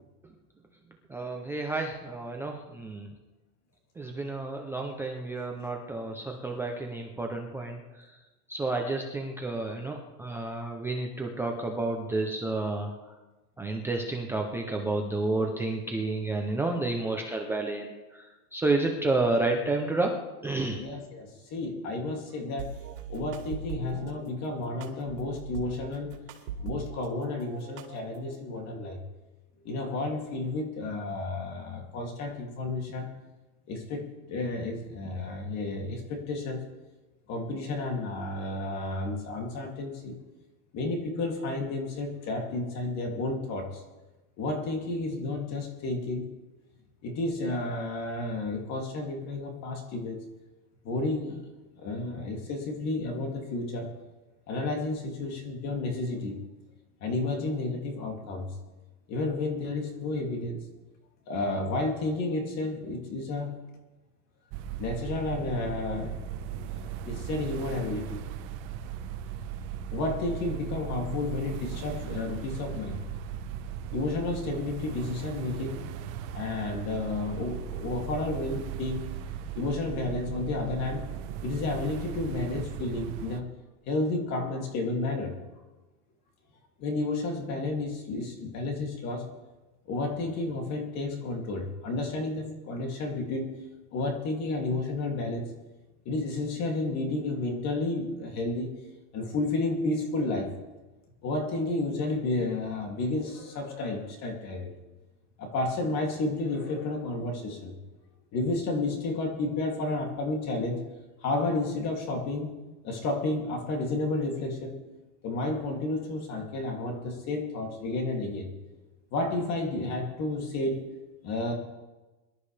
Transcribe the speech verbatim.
Uh, hey, hi. Uh, you know, mm, it's been a long time. We are not uh, circle back any important point. So I just think uh, you know uh, we need to talk about this uh, uh, interesting topic about the overthinking and you know the emotional balance. So is it uh, right time to talk? Yes, yes. See, I must say that overthinking has now become one of the most emotional, most common and emotional challenges in modern life. In a world filled with uh, constant information, expect, uh, ex- uh, yeah, expectations, competition, and uh, uns- uncertainty, many people find themselves trapped inside their own thoughts. Overthinking is not just thinking, it is uh, a constant replaying of past events, worrying uh, excessively about the future, analyzing situation beyond necessity, and imagining negative outcomes, even when there is no evidence. Uh, while thinking itself, it is a natural and uh, necessary human ability. Overthinking becomes harmful when it disrupts uh, peace of mind, emotional stability, decision making, and uh, o- overall well-being. Emotional balance, on the other hand, it is the ability to manage feeling in a healthy, calm, and stable manner. When emotions balance is, is balance is lost, overthinking often takes control. Understanding the connection between overthinking and emotional balance, it is essential in leading a mentally healthy and fulfilling, peaceful life. Overthinking usually be, uh, begins substantially. A person might simply reflect on a conversation, revisit a mistake, or prepare for an upcoming challenge. However, instead of stopping, uh, stopping after reasonable reflection, the mind continues to circle about the same thoughts again and again. What if I had to say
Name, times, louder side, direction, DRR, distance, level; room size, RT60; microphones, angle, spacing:
voice 1, 1.1-3.1 4.0-7.8 8.5-12.9 13.6-18.3 18.5-20.8, right 2 dB, 5° right, 1 dB, 0.4 m, -30 dB
voice 2, 20.8-22.8 23.1-26.1 26.6-29.0 29.6-33.1 33.7-36.7 37.3-40.2 40.7-43.8 44.4-46.3 47.0-50.2 50.8-51.4 51.8-53.9 54.5-56.4 57.0-58.5 59.1-60.7 61.3-63.6 64.8-66.2 66.7-68.2 69.9-73.1 73.9-75.9 76.3-79.2 79.5-81.1 81.4-83.5 83.9-85.3 86.8-89.3 89.9-93.6 93.9-95.5 96.0-98.8 99.1-100.5 101.2-104.7 105.4-107.7 108.3-110.9 111.2-112.6 112.8-114.8 115.2-118.5 119.1-120.9 121.2-121.5, left 2 dB, 35° left, 2 dB, 2.6 m, -31 dB
sound 1, 22.6-24.1 24.8-27.1 27.4-28.4, right 5 dB, 80° right, 2.9 m, -40 dB
sound 2, 64.5-83.4, right 9 dB, 40° right, 1.0 m, -37 dB
23.5 x 12.0 x 3.3 m, 1.1 s
supercardioid pair, 150°, 47 cm